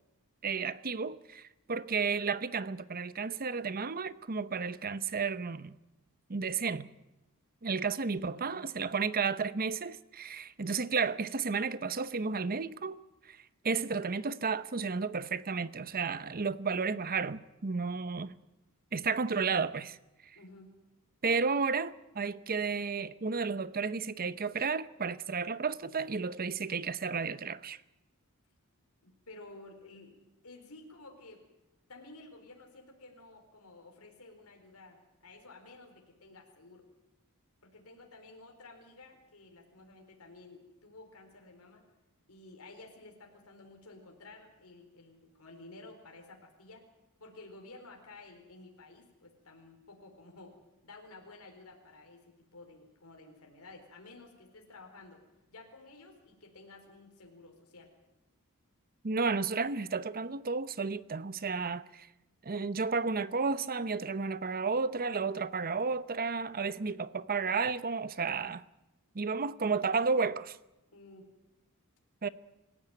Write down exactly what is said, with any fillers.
eh, activo, porque la aplican tanto para el cáncer de mama como para el cáncer mm, de seno. En el caso de mi papá, se la pone cada tres meses. Entonces, claro, esta semana que pasó fuimos al médico. Ese tratamiento está funcionando perfectamente. O sea, los valores bajaron. No está controlado, pues. Ujú. Pero ahora hay que, uno de los doctores dice que hay que operar para extraer la próstata y el otro dice que hay que hacer radioterapia. Pero eh, en sí como que también el gobierno siento que no como ofrece una ayuda a eso, a menos de que tenga seguro. Porque tengo también otra amiga que lastimosamente también tuvo cáncer de mama y a ella sí le está costando mucho encontrar el, el, como el dinero para esa pastilla, porque el gobierno acá en, en mi país pues tampoco como da una buena ayuda para ese tipo de, como de enfermedades, a menos que estés trabajando ya con ellos y que tengas un seguro social. No, a nosotras nos está tocando todo solita. O sea, eh, yo pago una cosa, mi otra hermana paga otra, la otra paga otra, a veces mi papá paga algo, o sea, y vamos como tapando huecos. Mm.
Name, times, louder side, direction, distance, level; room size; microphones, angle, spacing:
voice 1, 0.4-5.8 6.3-6.9 7.6-13.0 13.3-13.4 13.6-18.3 18.9-20.0 21.2-27.8 59.0-62.1 62.4-68.6 69.1-70.6 72.2-72.3, right 5 dB, 40° right, 0.8 m, -32 dB
voice 2, 8.3-8.7 20.3-20.7 22.6-22.7 29.0-30.2 30.4-31.4 31.9-36.8 37.6-41.8 42.3-46.8 47.2-50.6 50.8-55.2 55.5-57.9 70.9-71.3, left 2 dB, 70° left, 4.6 m, -53 dB
26.5 x 15.0 x 9.1 m
head